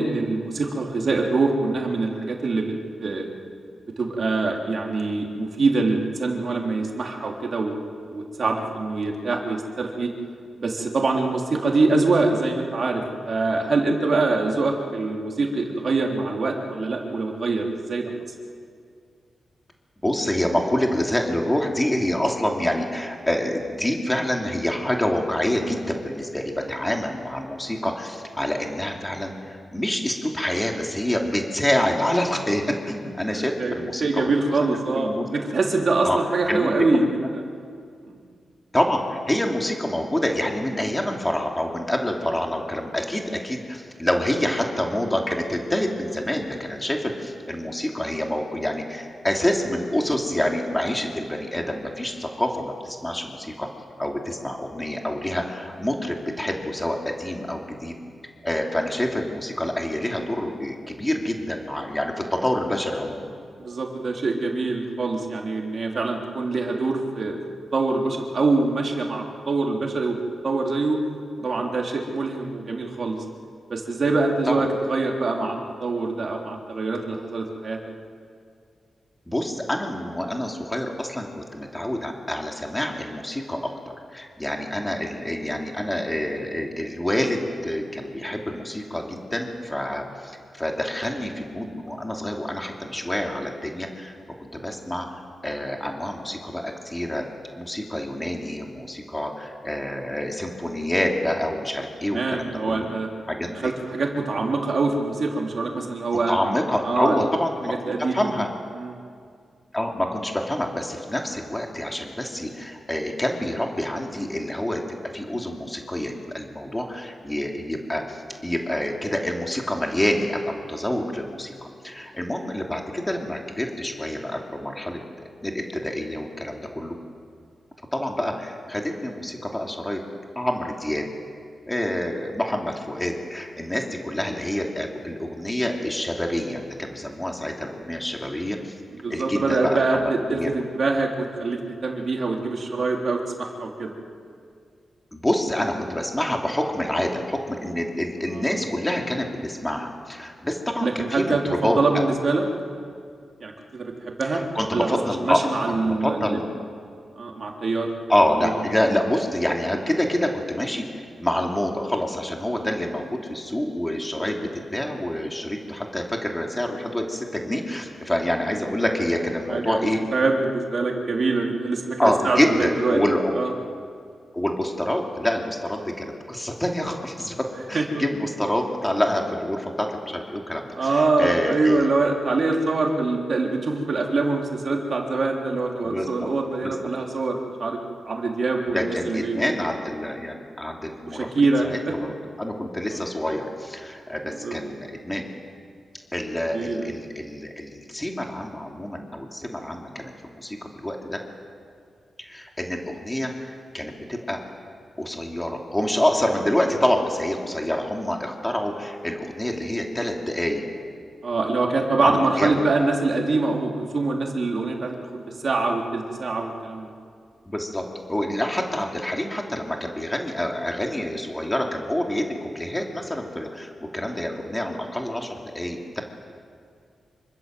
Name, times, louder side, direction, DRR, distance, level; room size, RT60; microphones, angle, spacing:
voice 1, 0.0-2.7 3.0-3.3 4.0-7.8 8.1-10.1 10.6-18.1 33.3-37.4 38.1-38.2 63.6-67.4 67.7-70.2 70.4-71.0 71.4-73.2 73.7-77.8 102.1-103.1 103.5-106.4 106.8-107.2 107.6-108.3 108.7-108.9 138.9-143.9 148.3-148.5 150.8-152.4 153.4-154.4 154.7-154.9 155.2-156.4 157.2-157.9 158.4-158.5 169.5-173.0 173.4-173.5 177.7-178.0 180.8-187.8 188.1-189.6 191.1-191.9 194.3-194.6 196.5-196.8 211.2-216.9, right 3 dB, 45° right, 0 dB, 3.6 m, -24 dB
voice 2, 20.0-34.3 34.6-35.2 36.0-36.2 36.5-37.3 38.7-53.7 54.0-58.0 58.4-63.3 74.5-74.6 79.3-83.6 83.9-94.1 94.4-95.1 95.4-97.2 97.6-102.9 103.3-103.7 106.3-107.7 108.0-108.5 109.7-114.8 115.1-125.0 125.4-127.0 127.9-130.0 130.3-131.1 131.7-138.6 139.1-140.5 145.1-152.1 154.3-156.4 158.1-170.0 172.0-173.3 174.3-181.9 185.8-186.3 186.6-186.7 188.7-195.3 196.1-201.2 202.2-204.4 205.0-210.6 212.0-212.7 217.5-226.0, left 1 dB, 10° left, 1 dB, 2.9 m, -27 dB
26.5 x 25.0 x 7.7 m, 2.2 s
wide cardioid pair, 150°, 0 cm